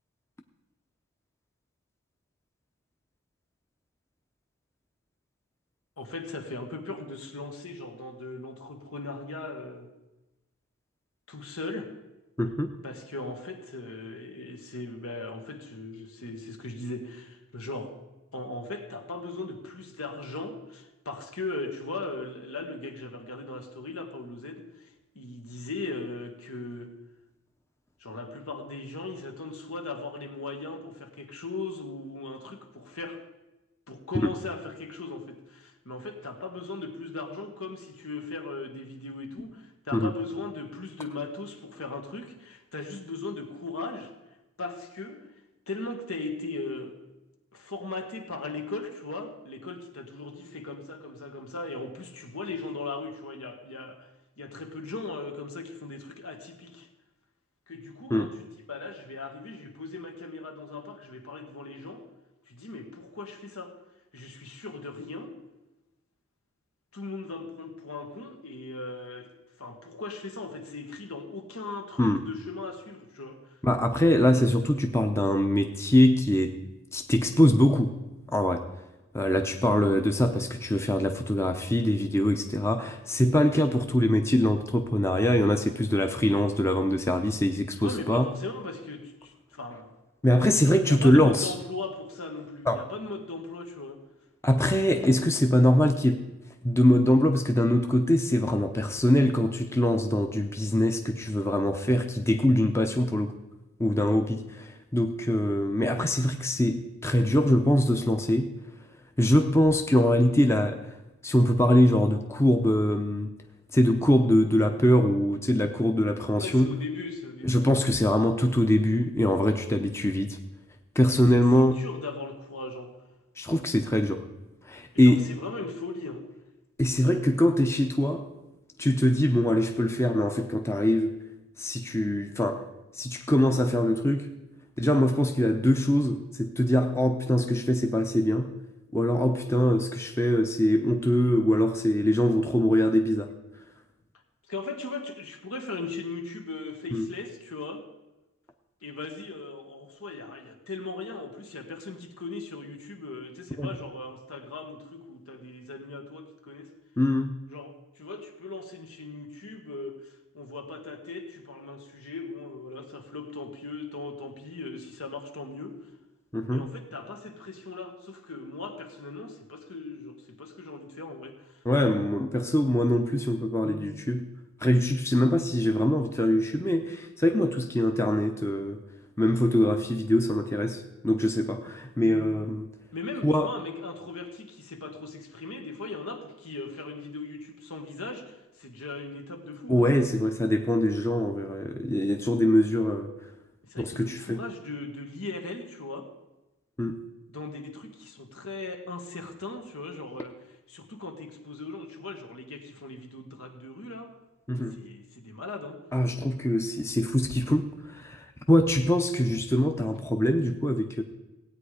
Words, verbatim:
En fait, ça fait un peu peur de se lancer genre dans de l'entrepreneuriat euh, tout seul. Mhm. Parce que en fait, euh, c'est bah, en fait je- c'est c'est ce que je disais. Genre, en, en fait, t'as pas besoin de plus d'argent parce que euh, tu vois, euh, là, le gars que j'avais regardé dans la story, là, Paolo Z, il disait euh, que genre la plupart des gens, ils attendent soit d'avoir les moyens pour faire quelque chose ou un truc pour faire pour commencer à faire quelque chose en fait. Mais en fait, t'as pas besoin de plus d'argent comme si tu veux faire euh, des vidéos et tout. T'as pas Mhm. besoin de plus de matos pour faire un truc. T'as juste besoin de courage parce que tellement que t'as été euh, formaté par l'école, tu vois, l'école qui t'a toujours dit fais comme ça, comme ça, comme ça, et en plus tu vois les gens dans la rue, tu vois, il y a, il y a, il y a très peu de gens euh, comme ça qui font des trucs atypiques. Que du coup, quand tu te Mhm. dis, bah là, je vais arriver, je vais poser ma caméra dans un parc, je vais parler devant les gens, tu te dis, mais pourquoi je fais ça? Je suis sûr de rien, tout le monde va me prendre pour un con, et euh, enfin, pourquoi je fais ça? En fait, c'est écrit dans aucun truc de Mhm. chemin à suivre, tu vois. Bah, après, là, c'est surtout, tu parles d'un métier qui est, qui t'expose beaucoup, en vrai. Euh, là, tu parles de ça parce que tu veux faire de la photographie, des vidéos, et cetera. C'est pas le cas pour tous les métiers de l'entrepreneuriat. Il y en a, c'est plus de la freelance, de la vente de services et ils Ouais, s'exposent mais pas pas. forcément, parce que tu, tu- enfin, Mais après, c'est vrai que y a tu te pas de mode lances. d'emploi pour ça non plus. Il y a pas de mode d'emploi, tu vois. Après, est-ce que c'est pas normal qu'il y ait deux modes d'emploi? Parce que d'un autre côté, c'est vraiment personnel quand tu te lances dans du business que tu veux vraiment faire, qui découle d'une passion pour le coup, ou d'un hobby. Donc, euh, mais après, c'est vrai que c'est très dur, je pense, de se lancer. Je pense qu'en réalité, là, si on peut parler genre de courbe, euh, tu sais, de courbe de, de la peur ou tu sais, de la courbe de Ouais, c'est l'appréhension, au début, c'est au je début. pense que c'est vraiment tout au début et en vrai, tu t'habitues vite. C'est Personnellement, dur d'avoir le courage, hein. je trouve que c'est très dur. Genre, c'est Et vraiment une folie, hein. Et c'est vrai que quand tu es chez toi, tu te dis, bon, allez, je peux le faire, mais en fait, quand tu arrives, si tu, enfin, si tu commences à faire le truc, déjà, moi, je pense qu'il y a deux choses. C'est de te dire, oh putain, ce que je fais, c'est pas assez bien. Ou alors, oh putain, ce que je fais, euh, c'est honteux. Ou alors, c'est les gens vont trop me regarder bizarre. Parce qu'en fait, tu vois, tu- je pourrais faire une chaîne YouTube euh, Hmm. faceless, tu vois. Et vas-y, euh, en soi, il y a, y a tellement rien. En plus, il y a personne qui te connaît sur YouTube. euh, tu sais, c'est pas Ouais. genre euh, Instagram ou truc où t'as des amis à toi qui te connaissent. Hmm. Genre, tu vois, tu peux lancer une chaîne YouTube, euh, on voit pas ta tête, tu parles d'un sujet, bon, euh, voilà, ça floppe, tant pis, tant, tant pis, euh, si ça marche, tant mieux. Et en Mhm. fait, t'as pas cette pression-là. Sauf que moi, personnellement, c'est pas ce que, genre, c'est pas ce que j'ai envie de faire en vrai. Ouais, mon- perso, moi non plus, si on peut parler de YouTube. Après, YouTube, je sais même pas si j'ai vraiment envie de faire YouTube, mais c'est vrai que moi, tout ce qui est Internet, euh, même photographie, vidéo, ça m'intéresse. Donc, je sais pas. Mais euh, Mais même, tu vois, un toi, mec introverti qui sait pas trop s'exprimer, des fois, il y en a pour qui euh, faire une vidéo YouTube sans visage, c'est déjà une étape de fou. ouais, c'est vrai, ça dépend des gens. En vrai. Il y, a il y a toujours des mesures euh, C'est dans vrai ce que que le tu fais. courage de, de l'I R L, tu vois, Hmm. dans des, des trucs qui sont très incertains, tu vois, genre, euh, surtout quand t'es exposé aux gens, tu vois, genre les gars qui font les vidéos de drague de rue, là, Mhm. c'est c'est des malades, hein. Ah, je trouve que c'est c'est fou ce qu'ils font. Toi, tu penses que justement, tu as un problème du coup avec eux?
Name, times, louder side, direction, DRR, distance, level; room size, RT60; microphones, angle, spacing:
voice 1, 6.0-9.9 11.3-11.9 12.8-17.9 18.3-26.9 28.0-33.2 33.9-44.1 44.6-45.3 45.7-47.0 47.5-54.1 54.4-56.9 57.7-62.0 62.5-63.8 64.1-65.3 66.9-69.3 69.6-73.6 87.8-89.9 90.9-94.0 116.3-117.6 121.1-121.2 121.5-122.9 124.9-126.3 144.5-147.8 148.8-156.7 157.5-165.8 166.5-171.6 182.9-189.9 193.6-196.1 197.3-200.3 200.7-204.1 204.5-205.8, left 3 dB, 85° left, 4 dB, 1.6 m, -38 dB
voice 2, 12.4-12.7 39.9-40.1 58.1-58.3 72.0-72.2 73.6-76.6 76.9-77.9 78.3-78.6 79.1-88.3 90.2-91.5 92.7-92.8 94.4-96.2 96.6-103.3 103.8-108.5 109.2-110.9 111.2-113.3 113.7-116.7 117.4-120.4 121.0-121.8 123.4-124.2 124.6-125.2 126.8-128.3 128.8-131.2 131.6-132.6 132.9-134.3 134.8-138.5 138.9-143.3 146.9-147.1 153.6-153.7 157.0-157.3 166.3-166.7 171.6-174.3 174.6-178.8 179.2-182.7 183.2-183.5 189.7-193.1 193.8-194.4 196.8-197.0 204.5-204.8 205.9-211.0, left 1 dB, 15° left, 5 dB, 0.6 m, -23 dB
16.5 x 8.9 x 5.0 m, 1.0 s
head